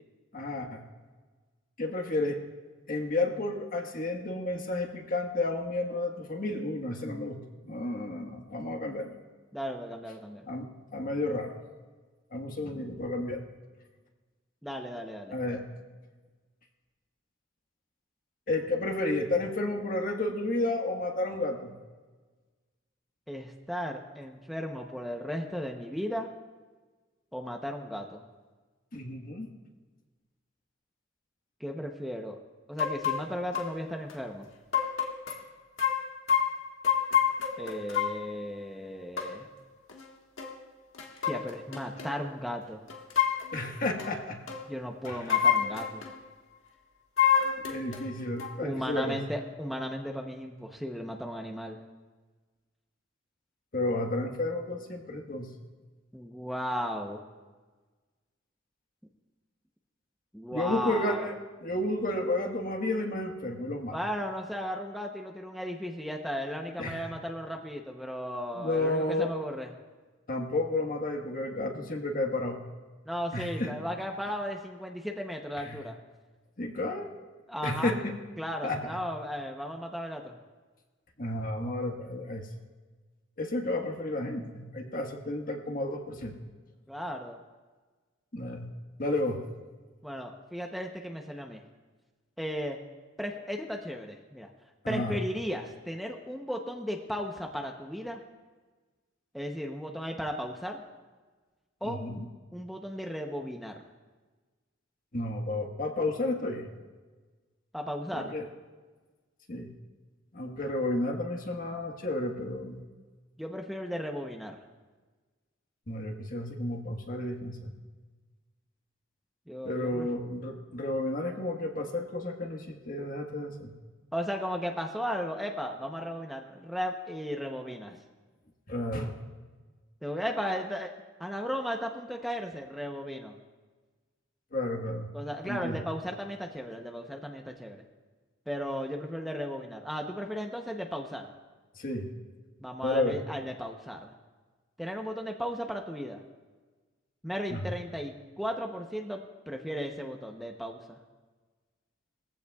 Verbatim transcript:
Ajá. ¿Qué prefieres? ¿Enviar por accidente un mensaje picante a un miembro de tu familia? Uy, no, ese no me gusta. No, no, no, no. Vamos a cambiar. Dale, voy a cambiar, voy a cambiar. Está medio raro. Vamos un segundito para cambiar. Dale, dale, dale. A ver. ¿Qué preferís? ¿Estar enfermo por el resto de tu vida o matar a un gato? ¿Estar enfermo por el resto de mi vida o matar a un gato? Uh-huh. ¿Qué prefiero? O sea que si mato al gato no voy a estar enfermo. Eh... Tía, pero es matar un gato. Yo no puedo matar un gato. Es difícil. Humanamente, humanamente para mí es imposible matar a un animal. Pero va a estar enfermo por siempre entonces. Wow. Wow. Yo busco el gato, yo busco el gato más viejo y más enfermo y lo mato. Bueno, no sé, agarro un gato y lo tiro a un edificio y ya está. Es la única manera de matarlo rapidito, pero no, es lo único que se me ocurre. Tampoco lo matáis porque el gato siempre cae parado. No, sí, va a caer parado de cincuenta y siete metros de altura. ¿Sí cae? Ajá, claro. No, eh, vamos a matar al gato. Ah, vamos a ver a ese. Ese es el que va a preferir la gente. Ahí está, setenta coma dos por ciento. Claro. Dale vos. Bueno, fíjate este que me salió a mí. Eh, este está chévere. Mira, ¿preferirías ah. tener un botón de pausa para tu vida? Es decir, un botón ahí para pausar. ¿O uh-huh. un botón de rebobinar? No, para pa pausar estoy bien. ¿Para pausar? Okay. Sí. Aunque rebobinar también suena chévere, pero... Yo prefiero el de rebobinar. No, yo quisiera así como pausar y descansar. Yo, pero yo... Re rebobinar es como que pasar cosas que no hiciste, dejaste de hacer. O sea, como que pasó algo, epa, vamos a rebobinar. Rep y rebobinas. Uh, Te voy a epa, a la broma, está a punto de caerse, rebobino. Claro, claro. O sea, claro, el de pausar también está chévere, el de pausar también está chévere. Pero yo prefiero el de rebobinar. Ah, ¿tú prefieres entonces el de pausar? Sí. Vamos a ver al de pausar. Tener un botón de pausa para tu vida. Merry, treinta y cuatro por ciento prefiere ese botón de pausa.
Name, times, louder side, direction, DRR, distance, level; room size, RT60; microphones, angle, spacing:
voice 1, 0.3-0.8 1.8-2.4 2.9-9.1 10.5-10.7 10.9-11.6 12.3-13.4 15.3-15.6 18.5-21.7 28.9-29.5 43.5-44.4 45.1-45.4 47.7-49.2 53.7-55.5 60.5-61.3 61.6-63.9 66.8-67.1 68.5-69.3 70.3-72.6 73.3-73.7 75.6-75.8 76.6-77.1 77.6-78.1 78.6-79.0 81.2-82.4 83.4-86.4 88.3-88.7 89.0-89.4 94.8-95.2 101.8-102.3 105.1-106.7 108.1-108.4 109.5-109.7 110.3-112.8 115.9-117.7 119.6-123.7 128.7-129.1 134.5-135.1 135.4-135.8 141.7-142.1 142.8-143.2 147.5-147.7, left 2 dB, 45° left, 2 dB, 1.4 m, -32 dB
voice 2, 9.5-10.5 14.6-15.3 23.3-26.3 27.3-28.2 31.6-32.4 32.7-34.5 37.6-39.5 41.3-42.9 44.7-46.1 48.6-51.8 56.1-57.2 60.3-61.3 63.9-69.7 73.1-76.0 77.5-77.9 78.4-80.4 86.9-87.4 90.0-91.6 92.4-92.8 93.2-94.5 94.9-98.2 99.3-100.8 101.8-102.0 102.5-103.8 107.7-108.4 113.4-114.7 119.5-120.1 124.1-127.9 130.0-130.9 131.2-133.4 135.1-137.8 138.5-141.3 142.6-144.1 144.8-146.2 147.2-151.0, equal, ahead, 2 dB, 0.8 m, -35 dB
sound 1, 32.8-33.2 33.5-33.7 34.1-34.2 34.7-35.4 35.8-38.2 39.2-39.3 39.9-40.0 40.4-40.6 40.9-42.1 42.9-43.6 44.0-44.1 44.5-44.7 45.0-46.1 47.2-48.1 48.4-48.5, left 8 dB, 85° left, 1.5 m, -28 dB
21.0 x 15.0 x 2.4 m, 1.3 s
head